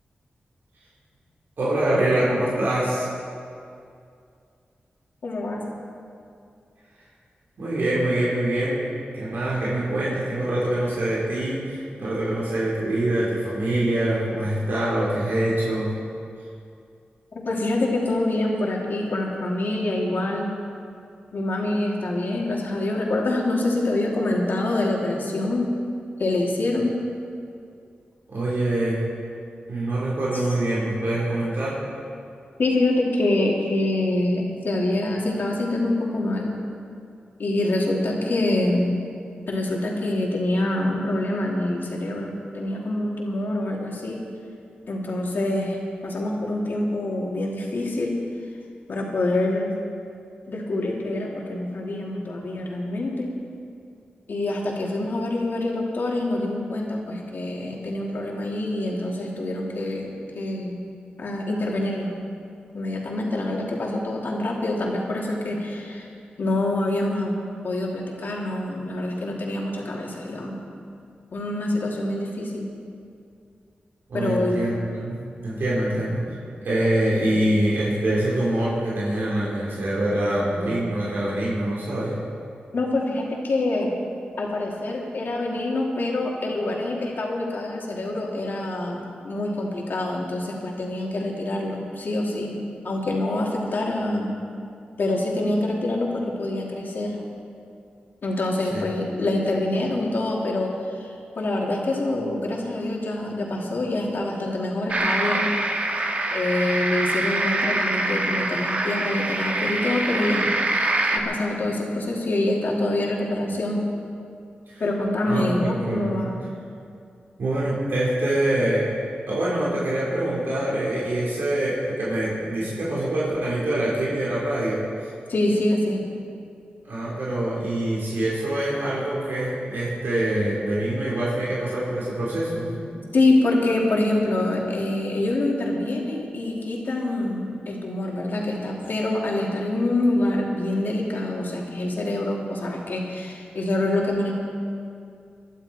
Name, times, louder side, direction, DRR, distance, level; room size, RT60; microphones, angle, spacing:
voice 1, 1.6-3.0 7.6-15.9 28.3-29.0 29.7-31.8 74.1-76.2 76.6-82.2 98.7-98.8 114.7-114.8 115.3-116.3 117.4-118.9 119.3-124.9 126.8-132.7, right 1 dB, 80° right, -8 dB, 4.4 m, -25 dB
voice 2, 5.2-5.6 17.3-20.6 21.3-25.7 26.2-26.9 30.3-30.4 32.6-36.5 37.4-38.9 39.5-44.2 44.9-45.8 46.0-48.2 48.9-49.8 50.5-53.3 54.3-60.1 60.3-60.8 61.2-62.2 62.7-66.1 66.4-67.3 67.6-70.6 71.3-72.7 74.1-74.7 82.7-83.9 84.4-92.6 92.8-94.4 95.0-97.2 98.2-105.5 106.3-110.6 111.1-113.9 114.8-116.3 125.3-126.0 132.7-144.3, left 2 dB, 70° left, -2 dB, 3.1 m, -25 dB
sound 1, 104.9-111.2, right 2 dB, 40° right, 1.7 m, -25 dB
23.0 x 12.0 x 4.6 m, 2.4 s
wide cardioid pair, 80°, 4 cm